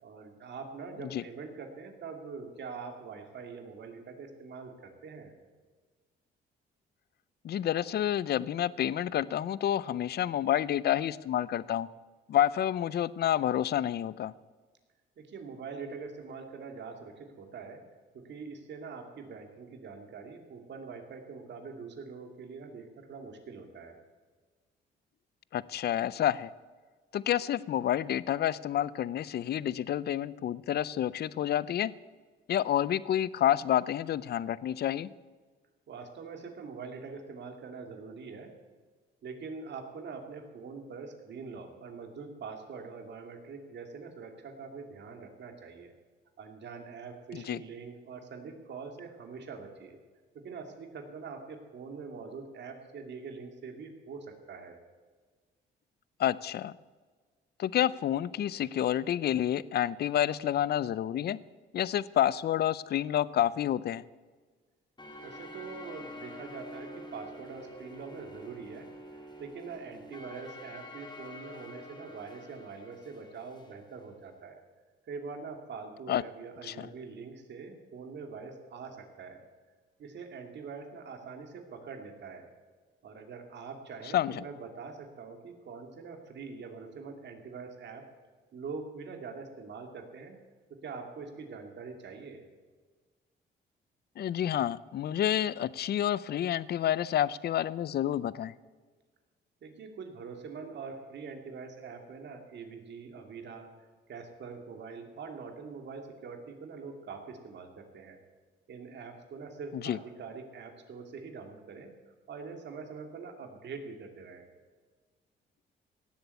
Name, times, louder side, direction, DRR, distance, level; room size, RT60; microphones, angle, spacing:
voice 1, 0.0-5.3 15.2-17.8 18.1-24.0 35.9-38.5 39.2-45.9 46.4-50.0 50.3-54.8 65.2-68.9 69.4-74.6 75.0-79.4 80.0-82.5 83.0-88.0 88.5-90.4 90.7-92.4 99.6-103.7 104.1-108.2 108.7-111.9 112.3-114.5, right 5 dB, 60° right, 5 dB, 2.5 m, -44 dB
voice 2, 7.4-11.9 12.3-14.3 25.5-26.5 27.1-31.9 32.5-35.1 47.3-47.6 56.2-56.7 57.6-61.4 61.7-64.0 76.1-76.2 76.6-76.9 84.1-84.4 94.2-98.5 109.8-110.0, left 11 dB, 55° left, 20 dB, 0.5 m, -29 dB
sound 1, 65.0-73.8, left 1 dB, 20° left, 3.3 m, -47 dB
17.0 x 7.8 x 8.4 m, 1.4 s
cardioid pair, 90°, 20 cm